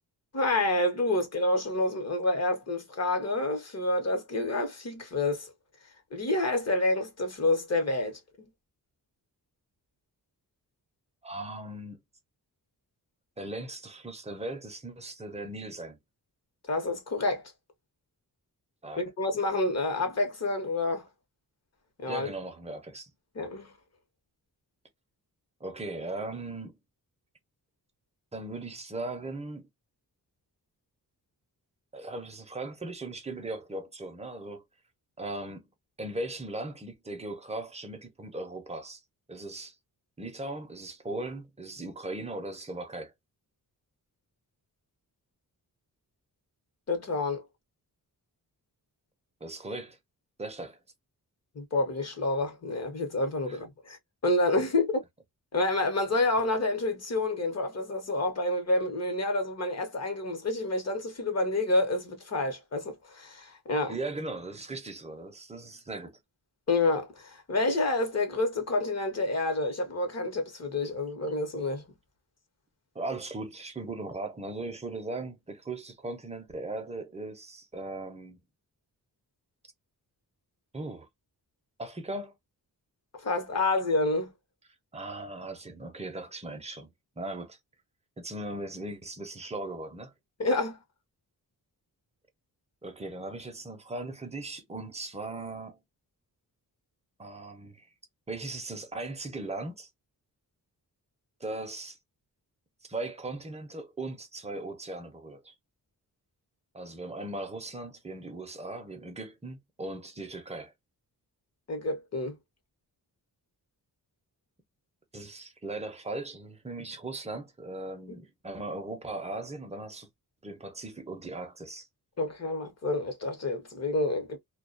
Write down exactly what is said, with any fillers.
Hi, du, es geht auch schon los mit unserer ersten Frage für das Geografie-Quiz. Wie heißt der längste Fluss der Welt? Ähm, Der längste Fluss der Welt, das müsste der Nil sein. Das ist korrekt. Wir Stark. können was machen, äh, abwechselnd oder? Ja, Ja, genau, machen wir abwechselnd. ja. Okay, ähm, dann würde ich sagen, äh, habe ich jetzt eine Frage für dich und ich gebe dir auch die Option, ne? Also, ähm, in welchem Land liegt der geografische Mittelpunkt Europas? Ist es Litauen, ist es Polen, ist es die Ukraine oder ist es Slowakei? Litauen. Das ist korrekt. Sehr stark. Boah, bin ich schlauer. Nee, habe ich jetzt einfach nur geraten. Und dann, man, man man soll ja auch nach der Intuition gehen. Vor allem, das ist das so auch bei irgendwie Wer mit Millionär oder so. Meine erste Eingebung ist richtig. Wenn ich dann zu viel überlege, es wird falsch. Weißt du? Ja. Ja, genau, das ist richtig so. Das, das ist sehr gut. Ja. Welcher ist der größte Kontinent der Erde? Ich habe aber keine Tipps für dich. Also bei mir ist so nicht. Alles gut, ich bin gut im Raten. Also ich würde sagen, der größte Kontinent der Erde ist ähm, uh, Afrika? Fast Asien. Ah, Asien. Okay, dachte ich mir eigentlich schon. Na gut. Jetzt sind wir wenigstens ein bisschen schlauer geworden, ne? Ja. Okay, dann habe ich jetzt eine Frage für dich und zwar, ähm, welches ist das einzige Land, das zwei Kontinente und zwei Ozeane berührt? Also wir haben einmal Russland, wir haben die U S A, wir haben Ägypten und die Türkei. Ägypten. Das ist leider falsch. Das ist nämlich Russland. Ähm, einmal Europa, Asien und dann hast du den Pazifik und die Arktis. Okay, macht Sinn. Ich dachte jetzt wegen Ägypten.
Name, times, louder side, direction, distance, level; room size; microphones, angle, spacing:
voice 1, 0.3-5.5 6.1-8.5 16.7-17.5 19.0-21.1 22.0-22.3 23.4-23.7 46.9-47.4 51.5-54.0 54.2-55.0 55.5-63.9 66.7-71.8 83.2-84.3 90.4-90.8 111.7-112.4 122.2-124.4, left 2 dB, 45° left, 0.9 m, -28 dB
voice 2, 11.2-12.0 13.4-16.0 18.8-19.0 22.1-23.1 25.6-26.7 28.3-29.7 31.9-34.6 35.2-35.7 36.0-39.0 39.3-39.8 40.2-43.1 49.4-50.0 50.4-50.8 53.5-53.6 63.9-66.2 72.9-78.4 80.7-81.1 81.8-82.4 84.9-86.9 87.2-87.6 88.2-90.1 92.8-95.8 97.2-97.9 98.3-99.9 101.4-102.0 102.8-105.5 106.7-110.7 115.1-120.1 120.4-121.9, right 2 dB, 15° right, 0.6 m, -38 dB
2.3 x 2.2 x 2.4 m
wide cardioid pair, 140°, 37 cm